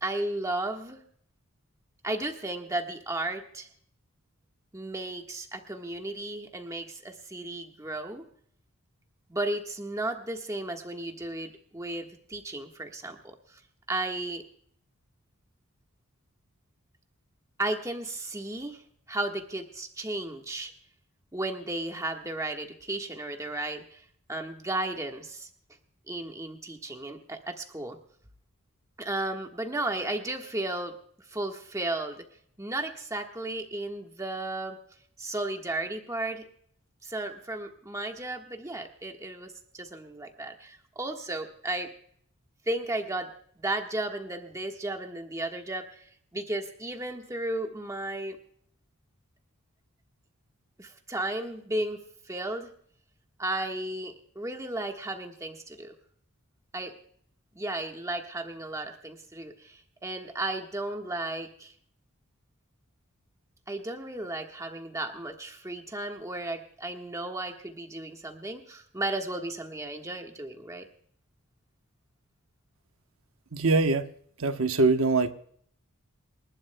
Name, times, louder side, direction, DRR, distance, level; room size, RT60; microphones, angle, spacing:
voice 1, 0.0-1.0 2.0-3.7 4.7-8.3 9.3-13.6 13.9-14.4 17.6-20.7 21.3-25.5 26.1-28.0 29.0-32.2 32.6-34.8 35.2-36.4 37.0-41.9 42.7-48.4 50.8-52.7 53.4-55.9 56.7-57.0 57.5-61.7 63.7-70.9, right 2 dB, 15° right, 3 dB, 1.4 m, -34 dB
voice 2, 73.5-74.1 74.4-75.3, right 3 dB, 70° right, 8 dB, 1.0 m, -23 dB
28.0 x 11.5 x 2.2 m, 0.62 s
head